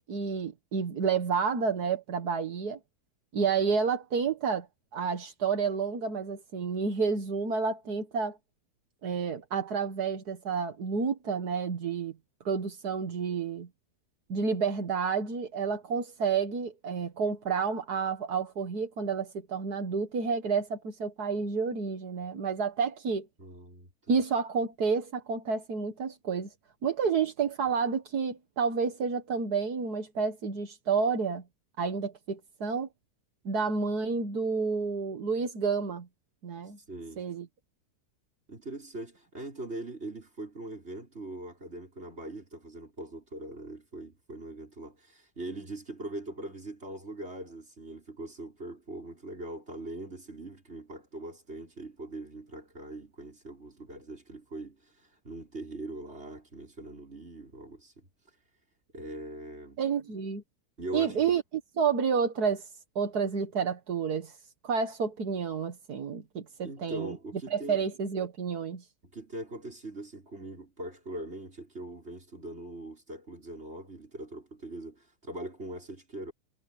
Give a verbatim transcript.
e, e levada, né, para a Bahia. E aí ela tenta, a história é longa, mas assim, em resumo, ela tenta, é, através dessa luta, né, de produção de, de liberdade, ela consegue é, comprar a, a alforria quando ela se torna adulta e regressa para o seu país de origem, né? Mas até que hum. isso aconteça, acontecem muitas coisas. Muita gente tem falado que talvez seja também uma espécie de história, ainda que ficção, da mãe do Luiz Gama, né? Sim. Seria. Interessante. É, então, daí ele, ele foi para um evento acadêmico na Bahia, ele está fazendo pós-doutorado, né? Ele foi, foi no evento lá. E aí ele disse que aproveitou para visitar uns lugares, assim, ele ficou super, pô, muito legal, tá lendo esse livro que me impactou bastante, aí poder vir para cá e conhecer alguns lugares. Acho que ele foi num terreiro lá, que menciona no livro, algo assim. É... Entendi. E, eu e, acho que... e sobre outras, outras literaturas? Qual é a sua opinião, assim? O que, que você então, tem de preferências tem, e opiniões? O que tem acontecido, assim, comigo particularmente é que eu venho estudando o século dezenove, literatura portuguesa, trabalho com Eça de Queiroz.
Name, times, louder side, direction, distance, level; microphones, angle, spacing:
voice 1, 0.1-2.8 3.3-4.7 4.9-8.4 9.0-12.1 12.5-13.7 14.3-23.3 24.1-26.5 26.8-31.4 31.8-32.9 33.5-36.1 36.4-36.8 37.2-37.5 59.8-60.4 60.9-61.4 61.8-62.7 63.0-64.4 64.6-67.1 67.5-68.8, right 5 dB, 80° right, 2.1 m, -30 dB
voice 2, 23.4-24.2 36.9-37.2 38.5-58.1 58.9-59.8 60.8-61.3 66.6-67.8 69.0-76.3, right 1 dB, 40° right, 6.0 m, -41 dB
omnidirectional pair, 1.6 m